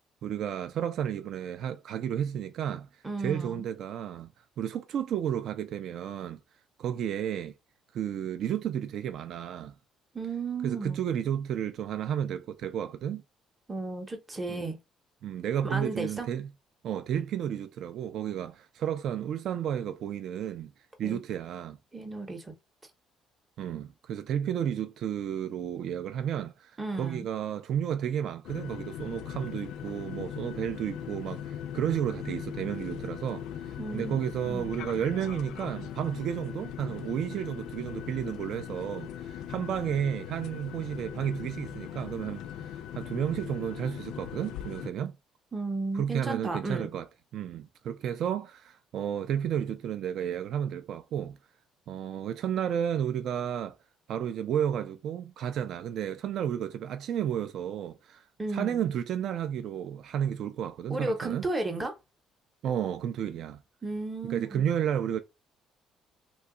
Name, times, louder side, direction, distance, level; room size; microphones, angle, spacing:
voice 1, 0.2-2.9 3.2-4.3 4.6-6.4 6.8-7.5 7.9-9.7 10.6-13.2 14.5-14.7 15.2-16.5 16.8-20.7 21.0-21.8 23.6-45.2 45.9-47.0 47.3-51.4 51.9-53.8 54.1-58.2 58.5-61.4 62.6-63.6 64.2-65.2, right 9 dB, 60° right, 0.3 m, -32 dB
voice 2, 3.0-3.6 10.1-11.0 13.7-14.8 15.6-16.3 21.0-21.2 21.9-22.5 26.8-27.3 33.8-34.1 34.4-34.7 45.5-46.9 58.4-58.9 60.9-61.9 63.8-64.6, right 3 dB, 15° right, 0.7 m, -33 dB
sound 1, 28.4-44.9, left 9 dB, 85° left, 0.3 m, -40 dB
2.9 x 2.2 x 3.6 m
cardioid pair, 145°, 0 cm